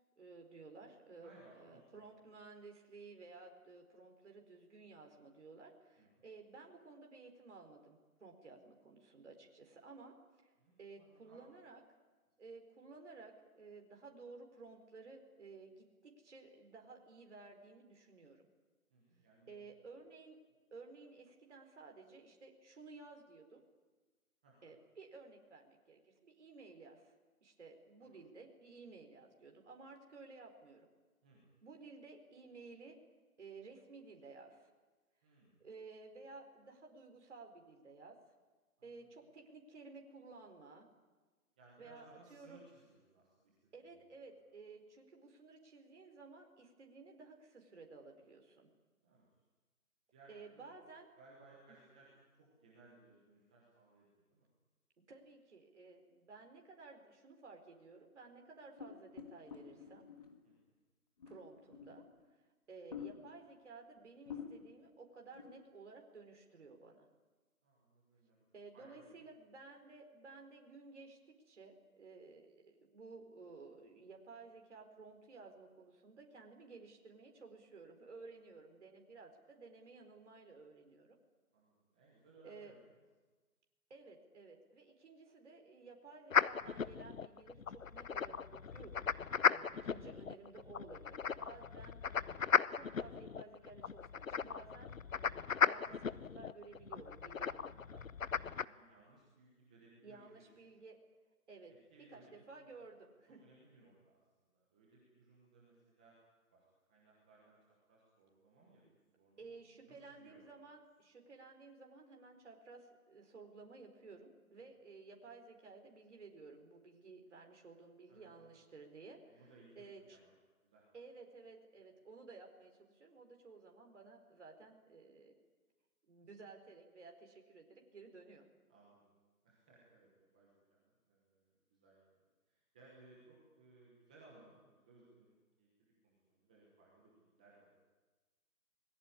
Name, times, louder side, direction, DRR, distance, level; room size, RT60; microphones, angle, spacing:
voice 1, 0.2-10.5 10.8-11.8 12.4-18.4 19.5-20.4 20.7-23.6 24.6-27.1 27.4-30.9 31.6-32.9 33.4-34.7 35.6-38.1 38.8-40.9 41.8-42.6 43.7-48.7 50.3-51.1 55.1-60.0 61.3-62.1 62.7-67.1 68.5-71.2 71.5-81.1 82.4-82.8 83.9-89.1 89.5-95.3 95.6-98.0 100.0-101.0 101.5-101.7 102.1-102.2 102.5-103.4 109.4-119.4 119.8-120.2 120.9-125.3 126.1-128.4, right 4 dB, 50° right, 2 dB, 4.4 m, -55 dB
voice 2, 1.2-2.0 6.0-6.2 10.6-11.4 18.9-19.7 24.4-24.7 28.0-28.1 31.2-31.4 35.2-35.6 38.8-39.1 41.6-44.1 49.0-49.3 50.1-50.7 51.2-52.1 52.3-54.5 60.4-60.5 67.6-68.4 68.7-69.1 81.5-82.8 89.3-89.7 98.2-100.7 101.9-102.9 103.4-106.1 106.5-107.6 107.9-108.8 109.2-110.4 118.1-118.5 119.3-120.2 120.6-120.8 128.7-129.1 129.4-132.1 132.5-135.3 135.6-137.8, right 2 dB, 5° right, -5 dB, 1.1 m, -64 dB
sound 1, 58.8-60.5 61.2-62.3 62.9-63.5 64.0-64.1 64.2-64.9 65.3-65.6, left 7 dB, 25° left, 1.8 m, -50 dB
sound 2, 86.3-98.7, left 6 dB, 60° left, 0.9 m, -36 dB
27.0 x 20.0 x 9.8 m, 1.3 s
figure-of-eight pair, 165°, 45 cm